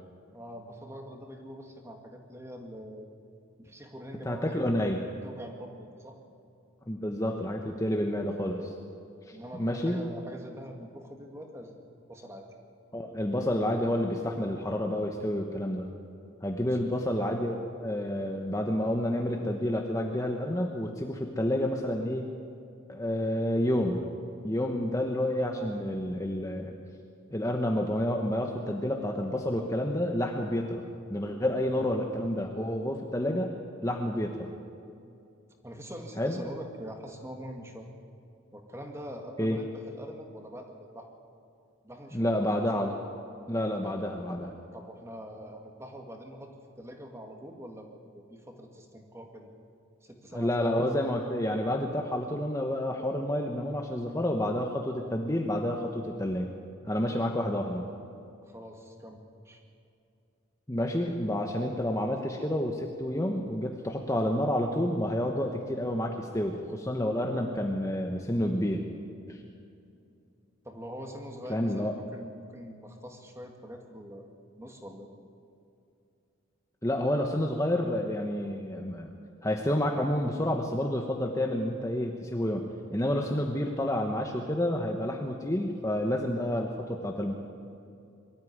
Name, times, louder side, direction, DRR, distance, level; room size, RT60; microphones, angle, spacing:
voice 1, 0.3-3.1 3.6-5.0 5.2-6.2 9.3-12.5 16.5-16.8 35.6-37.9 38.5-41.1 41.8-42.7 44.7-46.5 46.8-47.9 48.1-49.5 50.0-50.7 58.4-59.6 70.6-74.3 74.5-75.1, equal, 15° right, 2 dB, 2.1 m, -44 dB
voice 2, 4.2-5.0 6.9-8.7 9.3-10.0 12.9-15.9 16.4-22.3 22.9-24.0 24.4-26.8 27.3-30.8 31.1-33.6 33.8-34.5 36.2-36.4 39.4-39.6 42.1-43.0 43.5-44.5 50.3-56.5 56.9-57.9 60.7-68.8 69.3-69.4 71.5-71.9 76.8-79.1 79.4-82.6 82.9-87.3, left 1 dB, 15° left, 2 dB, 1.1 m, -29 dB
23.0 x 13.5 x 9.5 m, 2.6 s
head